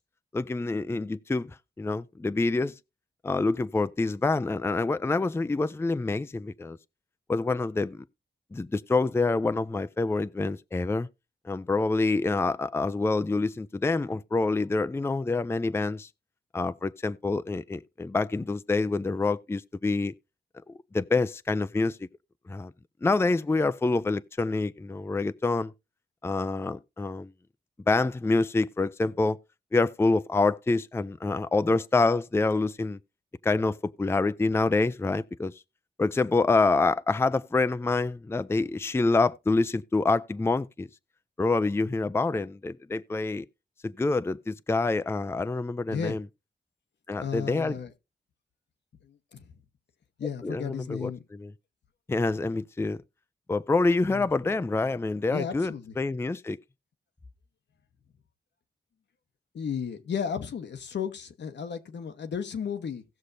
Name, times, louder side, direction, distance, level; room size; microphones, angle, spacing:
voice 1, 0.3-1.5 1.8-2.7 3.2-6.8 7.3-8.0 8.5-11.1 11.4-16.1 16.5-20.1 20.7-22.1 22.5-22.7 23.0-25.7 26.2-27.3 27.9-29.4 29.7-33.0 33.4-35.5 36.0-40.9 41.4-43.4 43.8-46.2 47.1-47.8 50.4-51.5 52.1-53.0 53.5-56.6, left 3 dB, 15° left, 0.4 m, -26 dB
voice 2, 47.2-47.9 49.0-49.5 50.2-51.2 54.1-54.3 55.3-55.9 59.5-63.0, left 7 dB, 80° left, 1.1 m, -34 dB
17.5 x 6.5 x 2.7 m
wide cardioid pair, 95°, 18 cm